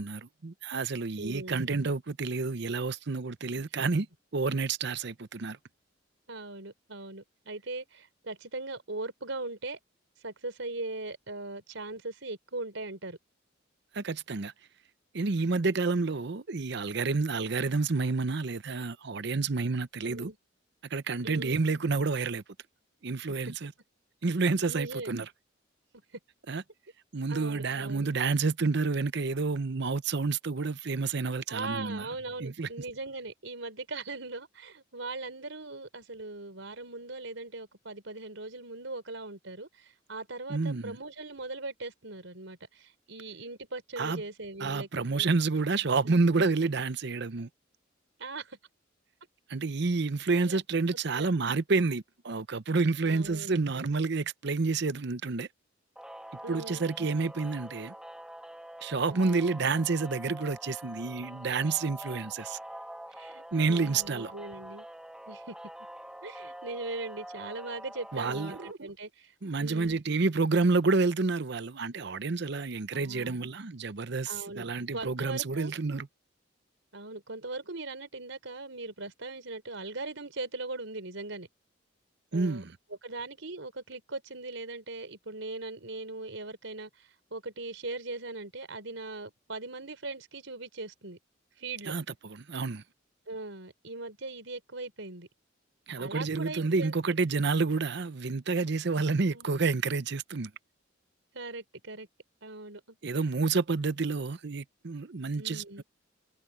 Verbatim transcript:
ఉన్నారు. అసలు ఏ హ్మ్. కంటెంటో కూడా తెలియదు. ఎలా వస్తుందో కూడా తెలీదు. కానీ ఓవర్‌నైట్ స్టార్స్ అయిపోతున్నారు. అవును. అవును. అయితే ఖచ్చితంగా ఓర్పుగా ఉంటే సక్సెస్ అయ్యే ఆహ్, ఛాన్సెస్ ఎక్కువుంటాయంటారు. ఆ! ఖచ్చితంగా. ఇది ఈ మధ్య కాలంలో ఈ అల్గారిమ్ అల్గారిథమ్స్ మహిమనా లేదా ఆడియన్స్ మహిమనా తెలీదు. హ్మ్. అక్కడ కంటెంట్ హ్మ్. ఏం లేకున్నా కూడా వైరల్ అయిపోతుంది. ఇన్‌ఫ్లుయెన్సర్ ఇన్‌ఫ్లుయెన్సర్స్ నిజమే. అయిపోతున్నారు. ఆ! ముందు అవును. డా అవును. ముందు డాన్స్ ఏస్తుంటారు. వెనక ఏదో మౌత్ సౌండ్స్‌తో కూడా ఫేమస్ అయిన వాళ్ళు ఆ! చాలా మందున్నారు. అవునవును. ఇన్‌ఫ్లుయెన్స్ నిజంగానే. ఈ మధ్య కాలంలో వాళ్ళందరూ అసలు వారం ముందో, లేదంటే ఒక పది, పదిహేను రోజుల ముందు ఒకలా ఉంటారు. ఆ తర్వాత హ్మ్. ప్రమోషన్‌లు మొదలుపెట్టేస్తున్నారనమాట. ఈ ఇంటి ఆ పచ్చళ్ళు చేసేవి ఆ లేకపోతే ప్రమోషన్స్ గూడా షాప్ ముందు కూడా వెళ్లి డాన్స్ చేయడము. ఆ! అంటే ఈ ఇలా ఇన్‌ఫ్లుయెన్సర్స్ ట్రెండ్ చాలా కొత్తగా మారిపోయింది. ఒకప్పుడు ఇన్‌ఫ్లుయెన్సర్స్ అవును. నార్మల్‌గా ఎక్స్‌ప్లెయిన్ చేసేది ఉంటుండే. హ్మ్. ఇప్పుడొచ్చేసరికి ఏమైపోయిందంటే షాప్ ముందెళ్లి డాన్స్ చేసే దగ్గరికి కూడా వచ్చేసింది. ఈ డాన్స్ ఇన్‌ఫ్లుయెన్సర్స్. మెయిన్‌లీ అవును. ఇన్‌స్టాలో. నిజమేనండి. నిజమేనండి. చాలా బాగా చెప్పారు వాళ్ళు మాతోటి. మంచి హ్మ్. మంచి టీవీ ప్రోగ్రామ్‌లో కూడా వెళ్తున్నారు వాళ్ళు. అంటే ఆడియన్స్ అలా ఆ! ఎంకరేజ్ చేయడం వల్ల 'జబర్దస్త్' అవును. అలాంటి ప్రోగ్రామ్స్ కొంతవరకు కూడా ఎళ్తున్నారు. అవును. కొంతవరకు మీరన్నట్టు ఇందాక మీరు ప్రస్తావించినట్టు అల్గారిథం చేతిలో గూడా ఉంది నిజంగానే. ఆహ్, హ్మ్. ఒకదానికి ఒక క్లిక్కొచ్చింది లేదంటే ఇప్పుడు నేనన్ నేను ఎవరికైనా ఒకటి షేర్ చేశానంటే అది నా పది మంది ఫ్రెండ్స్‌కి చూపిచ్చేస్తుంది ఆ! ఫీడ్‌లో. తప్పకుండా. అవును. ఆ! ఈ మధ్య ఇది ఎక్కువైపోయింది. అలా అదొకటి కూడా జరుగుతుంది. ఇన్‌ఫ్లుయెన్స్ ఇంకొకటి జనాలు గూడా వింతగా చేసే వాళ్ళని హ్మ్. ఎక్కువగా ఎంకరేజ్ చేస్తున్నారు. కరెక్ట్. కరెక్ట్. అవును. ఏదో మూస పద్ధతిలో ఎ మంచి స్ హ్మ్.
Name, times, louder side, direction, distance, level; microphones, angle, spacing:
voice 1, 0.0-4.1 4.3-5.6 13.9-14.5 15.1-20.3 20.9-22.4 23.0-23.7 24.2-25.3 26.5-26.6 27.1-32.1 32.4-32.7 40.5-41.0 44.0-44.2 44.6-47.5 49.5-55.5 56.5-57.9 58.8-62.6 63.5-64.3 68.1-68.9 69.4-76.1 82.3-82.7 91.9-92.8 95.9-100.5 103.0-105.8, right 4 dB, 60° right, 0.7 m, -29 dB
voice 2, 1.2-1.7 6.3-9.8 10.2-13.2 20.0-20.4 21.2-21.6 23.5-23.6 24.6-25.1 27.3-28.1 31.5-45.3 46.0-46.2 48.2-48.6 50.4-50.6 50.9-51.3 53.0-53.6 56.4-56.9 59.1-59.4 61.7-61.8 63.1-64.9 65.3-65.5 66.2-69.3 69.6-70.0 72.9-73.4 74.3-74.7 74.9-75.7 76.9-81.5 82.3-82.6 83.0-91.2 91.6-91.9 93.3-95.3 96.0-96.9 99.2-99.5 101.3-102.1 102.4-103.0 105.4-105.8, right 2 dB, 75° right, 4.3 m, -40 dB
sound 1, 56.0-68.7, right 1 dB, 5° right, 2.2 m, -45 dB
head